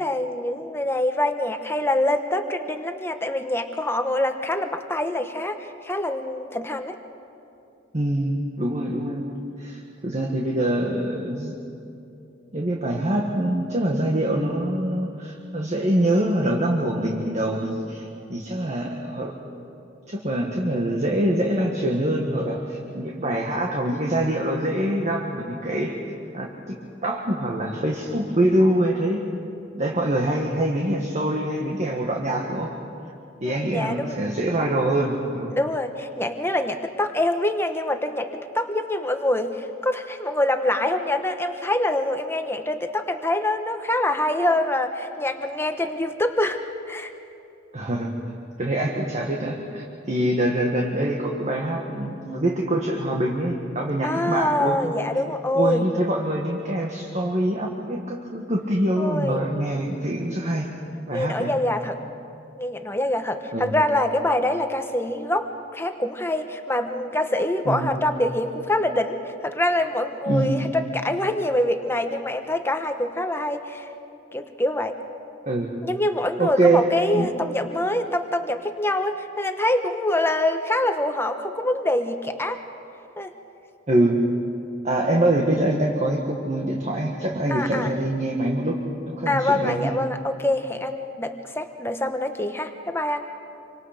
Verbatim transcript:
Là những người này vai nhạc hay là lên top trending lắm nha, tại vì nhạc của họ, gọi là, khá là bắt tai với lại khá khá là thịnh hành ấy. Ừm, đúng rồi, đúng rồi, đúng rồi. Thực ra thì bây giờ những cái bài hát, ưm, chắc là giai điệu nó nó dễ nhớ vào đầu năm của mình thì đầu thì thì chắc là hoặc chắc là chắc là dễ dễ lan truyền hơn, hoặc là những bài hát hoặc là những cái giai điệu nó dễ đăng ở những cái, à, TikTok hoặc là Facebook Reel hay thế. Đấy, mọi người hay hay đính kèm story, hay đính kèm một đoạn nhạc, đúng không? Thì em nghĩ là Dạ, nó đúng sẽ dễ viral hơn. Ừm. đúng rồi, nhạc nếu là nhạc TikTok em hông biết nha, nhưng mà trên nhạc TikTok giống như mọi người có thể mọi người làm lại hông nhỉ? Nên em thấy là thường thường em nghe nhạc trên TikTok em thấy nó nó khá là hay hơn là nhạc mình nghe trên YouTube á. Ờ, cái này anh cũng chả biết nữa. Thì đợt gần gần đây có cái bài hát, ừm, viết tiếp câu chuyện hòa bình ấy, nói về nhà cách mạng. Ôi, À, dạ, đúng rồi, ôi, ôi, như thấy mọi người đính kèm story, up các thứ cực kỳ nhiều luôn, ôi, mà nghe thấy cũng rất hay, bài nghe hát nổi đấy. da gà thật, nghe nhạc nổi da gà thật. Thật Ừm, ra là cái bài đấy là ca sĩ gốc hát cũng hay, mà, ừm, ca sĩ Võ Hà ừm, Trâm biểu diễn cũng khá là đỉnh. Thật ra là mọi người hay ừm, tranh cãi quá nhiều về việc này, nhưng mà em thấy cả hai cũng khá là hay, kiểu kiểu vậy. ừ, Giống như mỗi ô người có một cái ừm, tông giọng mới, tông tông giọng khác nhau á, nên em thấy cũng, gọi là, khá là phù hợp, không có vấn đề gì cả. Ơ, ừ. À, em ơi, bây giờ anh đang có cái cuộc, ờ, điện thoại, chắc là anh à, phải chạy ra à, đi nghe máy một lúc, lúc khác nói à, chuyện vâng với ạ, em dạ nhá. vâng ạ, ô kê, hẹn anh đợt sát đợt sau mình nói chuyện ha. Bye bye anh.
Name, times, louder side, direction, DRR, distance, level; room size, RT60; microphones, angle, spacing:
voice 1, 0.0-7.0 33.5-34.2 35.5-46.6 46.9-47.1 54.0-55.8 59.0-59.4 61.1-62.0 62.6-73.8 74.3-75.0 75.8-82.6 83.2-83.3 87.5-87.9 89.3-93.2, left 1 dB, 10° left, 6 dB, 1.1 m, -25 dB
voice 2, 7.9-11.6 12.5-19.3 20.1-26.0 26.3-26.8 27.0-29.2 29.7-32.7 33.4-35.5 47.7-48.1 48.6-54.9 55.5-60.7 61.1-61.5 63.5-63.7 67.6-67.9 70.3-70.6 75.5-75.7 76.4-77.3 83.9-84.2 84.8-88.8 89.1-89.9, right 1 dB, 35° right, 0 dB, 1.6 m, -24 dB
27.5 x 25.0 x 5.2 m, 2.7 s
head